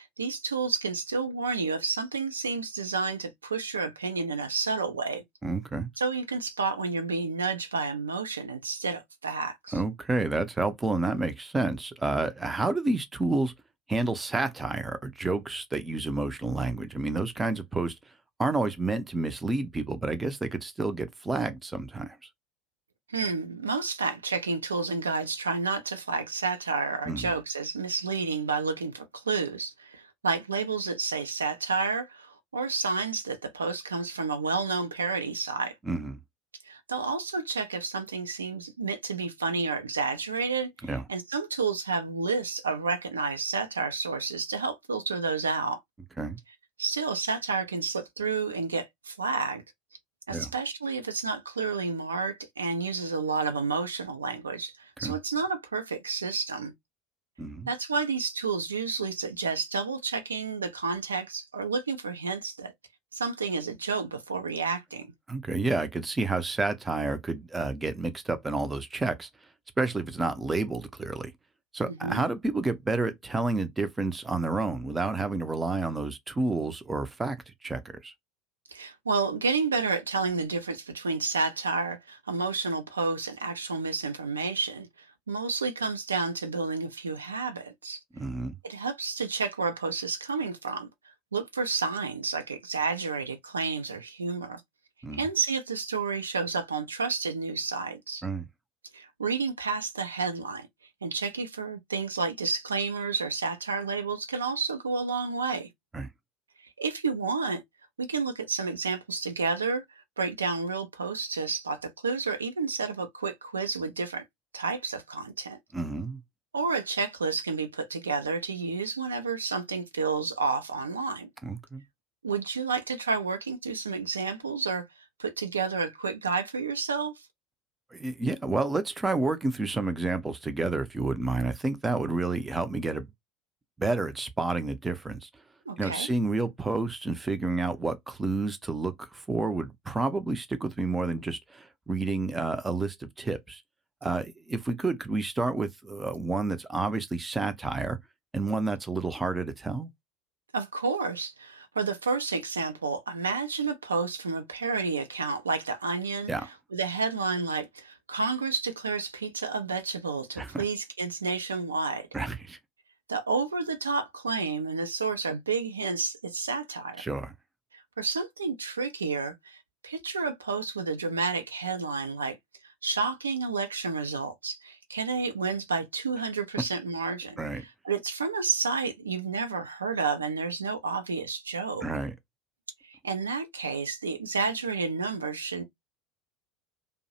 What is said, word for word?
These tools can still warn you if something seems designed to push your opinion in a subtle way, Okay. so you can spot when you're being nudged by emotion instead of facts. Okay, that's helpful and that makes sense. Uh, how do these tools handle satire or jokes that use emotional language? I mean, those kinds of posts aren't always meant to mislead people, but I guess they could still get flagged sometimes. Hmm. Most fact-checking tools and guides try not to flag satire or Hmm. jokes as misleading by looking for clues, like labels that say satire or signs that the post comes from a well-known parody site. Hmm. They'll also check if something seems meant to be funny or exaggerated, Yeah. and some tools have lists of recognized satire sources to help filter those out. Okay. Still, satire can slip through and get flagged, Yeah. especially if it's not clearly marked and uses a lot of emotional language. So Okay. it's not a perfect system. Hmm. That's why these tools usually suggest double checking the context or looking for hints that something is a joke before reacting. Okay. Yeah, I could see how satire could uh, get mixed up in all those checks, especially if it's not labeled clearly. So, how Mhm. do people get better at telling the difference on their own without having to rely on those tools or fact checkers? Well, getting better at telling the difference between satire, emotional posts, and actual misinformation mostly comes down to building a few habits. Hmm. It helps to check where a post is coming from, look for signs like exaggerated claims or humor, Hmm. and see if the story shows up on trusted news sites. Right. Reading past the headline and checking for things like disclaimers or satire labels can also go a long way. Right. If you want, we can look at some examples together, break down real posts to spot the clues, or even set up a quick quiz with different types of content. Hmm. Or a checklist can be put together to use whenever something feels off online. Okay. Would you like to try working through some examples or put together a quick guide for yourself? Y- Yeah, well, let's try working through some examples together if you wouldn't mind. I think that would really help me get a better at spotting the difference. You know, Okay. seeing real posts and figuring out what clues to look for would probably stick with me more than just reading uh, a list of tips. Uh, if we could, could we start with uh, one that's obviously satire and one that's a little harder to tell? Of course. For the first example, imagine a post from a parody account like The Onion Yeah. with a headline like Congress declares pizza a vegetable to please kids nationwide. Right. The over the top claim and the source are big hints it's satire. Sure. For something trickier, picture a post with a dramatic headline like Shocking Election Results. Candidate wins by two hundred percent margin. Right. But it's from a site you've never heard of and there's no obvious joke. Right. In that case, the exaggerated numbers should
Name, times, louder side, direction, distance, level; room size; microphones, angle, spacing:
voice 1, 0.0-5.2 6.0-9.7 23.1-35.7 36.6-45.8 46.8-49.6 50.3-56.7 57.7-62.7 63.1-65.1 71.9-72.2 78.7-84.9 85.3-88.0 88.6-90.9 91.3-94.6 95.1-98.2 98.9-100.7 101.0-105.7 106.8-107.6 108.0-109.8 110.2-114.2 114.5-115.6 116.5-121.3 122.2-124.9 125.2-127.1 135.7-136.1 150.5-156.3 156.7-162.1 163.1-167.0 168.0-169.6 169.8-172.4 172.8-181.9 182.8-185.6, right 4 dB, 80° right, 0.4 m, -30 dB
voice 2, 5.4-5.9 9.7-13.5 13.9-18.0 18.4-22.2 27.1-27.3 35.9-36.2 40.9-41.0 46.2-46.4 50.3-50.5 55.0-55.1 57.4-57.7 65.3-69.3 69.8-71.3 71.7-77.4 77.6-78.1 88.1-88.6 95.0-95.3 98.2-98.5 105.9-106.1 115.7-116.2 121.4-121.8 127.9-133.1 133.8-135.3 135.8-143.6 144.0-148.0 148.3-149.9 156.3-156.5 160.4-160.6 162.1-162.6 167.0-167.3 177.4-177.6 181.8-182.1, right 3 dB, 15° right, 0.5 m, -30 dB
2.6 x 2.0 x 2.7 m
figure-of-eight pair, 70°, 0 cm